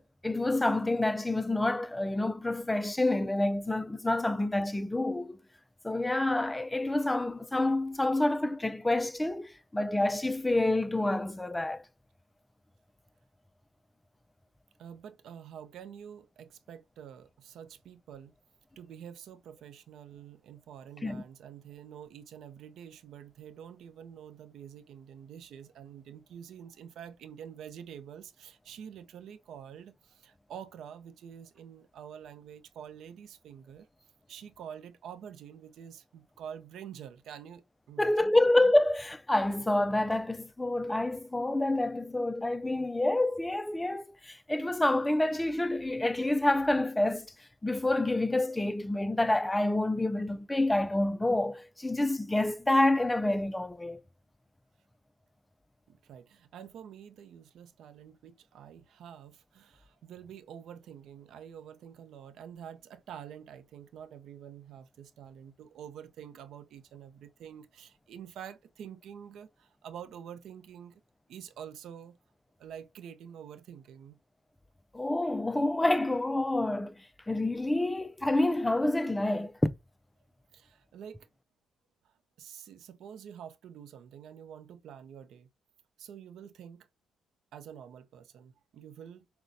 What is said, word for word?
it was something that she was not uh, you know profession in, and like, it's not it's not something that she do. So yeah, it was some some some sort of a trick question, but yeah, she failed to answer that. Uh, but uh, how can you expect uh, such people to behave so professional in foreign lands, and they know each and every dish, but they don't even know the basic Indian dishes and Indian cuisines. In fact, Indian vegetables. She literally called okra, which is in our language called lady's finger. She called it aubergine, which is called brinjal. Can you imagine that? I saw that episode. I saw that episode. I mean, yes, yes, yes. It was something that she should at least have confessed before giving a statement that I, I won't be able to pick. I don't know. She just guessed that in a very wrong way. Right. And for me, the useless talent which I have will be overthinking. I overthink a lot, and that's a talent. I think not everyone have this talent to overthink about each and everything. In fact, thinking about overthinking is also like creating overthinking. Oh, oh my God. Really? I mean, how is it like? Like, s- suppose you have to do something and you want to plan your day. So you will think as a normal person. You will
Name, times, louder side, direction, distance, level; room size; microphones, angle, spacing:
voice 1, 0.0-5.4 5.8-11.8 21.0-21.2 38.0-47.3 47.6-54.0 74.9-76.9 77.3-79.7, left 1 dB, 10° left, 0.3 m, -28 dB
voice 2, 14.8-18.3 18.8-33.9 34.3-38.4 55.9-71.0 71.3-72.2 72.6-74.2 80.5-81.3 82.0-85.5 86.0-86.9 87.5-89.3, right 8 dB, 75° right, 0.5 m, -47 dB
6.3 x 2.2 x 2.6 m
cardioid pair, 90°, 0 cm